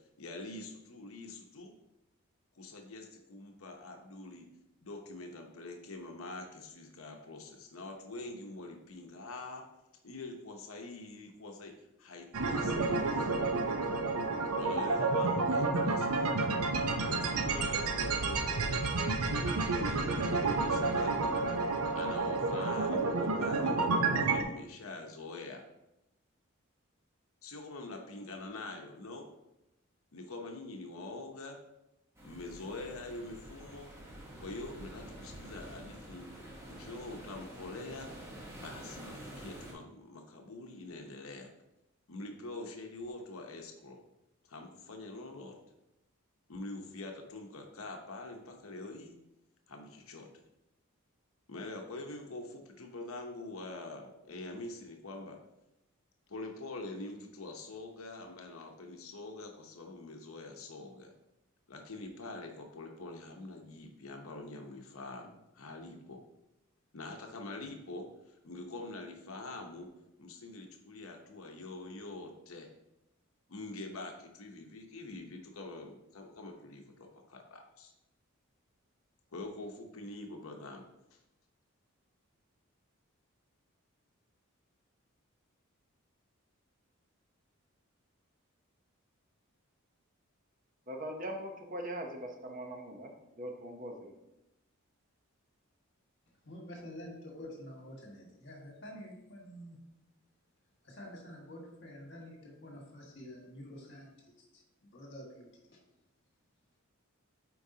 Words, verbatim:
ya Lissu tu Lissu tu kusuggest kumpa Abduli document ampelekee mama yake sisi kaya process, na watu wengi walipinga, ah ile ilikuwa sahihi, ilikuwa sahihi. Haikuwa mmeshazoea, sio kama mnapingana nayo, no, ni kwamba nyinyi ni waoga, mmezoea hiyo mifumo. Kwa hiyo mnataka kusikiza hadithi njoo utampolea, basi kitu makaburi inaendelea. Mlipewa ushahidi wote wa escrow, hamkufanya lolote, mliufiata tu mkakaa pale mpaka leo hii hamchochote. Umeelewa? Kwa hiyo mimi kwa ufupi tu babangu wa eh, Hamisi ni kwamba Polepole ni mtu tu wa soga ambaye anawapeni soga kwa sababu mmezoea soga. Lakini pale kwa Polepole hamna jipya ambalo nyinyi mlifahamu, halipo. Na hata kama lipo, mngekuwa mnalifahamu, msingelichukulia hatua yoyote. Mngebaki tu hivi hivi hivi hivi tu kama kama, kama tulivyo tu hapa Clubhouse. Kwa hiyo kwa ufupi ni hivyo brother. Sasa jambo tukua jahazi basi kama wanamuda, leo tuongoze. Mimi basi zaidi tutakuwa tuna alternate. Ya, nadhani ilikuwa ni asante sana Godfrey, nadhani itakuwa nafasi ya neuroscientist, brother beauty.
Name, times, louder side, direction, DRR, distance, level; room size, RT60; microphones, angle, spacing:
voice 1, 0.2-1.7 2.6-4.5 4.8-9.6 10.0-11.7 12.0-13.4 14.5-16.5 17.1-21.4 21.9-25.6 27.4-29.3 30.1-31.6 32.2-33.9 34.4-38.1 38.6-41.5 42.1-44.0 44.5-45.5 46.5-49.2 49.7-50.3 51.5-55.4 56.3-61.1 61.7-66.2 66.9-68.1 68.4-69.9 70.2-72.7 73.5-77.9 79.3-80.9, left 2 dB, 75° left, 3 dB, 0.8 m, -45 dB
sound 1, 12.3-24.4, right 3 dB, 90° right, 0.6 m, -30 dB
sound 2, 32.2-39.7, right 1 dB, 10° right, 1.1 m, -48 dB
voice 2, 90.9-94.1, right 1 dB, 40° right, 3 dB, 0.8 m, -41 dB
voice 3, 96.4-99.8 100.8-105.8, left 1 dB, 55° left, -1 dB, 1.7 m, -48 dB
8.4 x 4.7 x 2.8 m, 0.90 s
head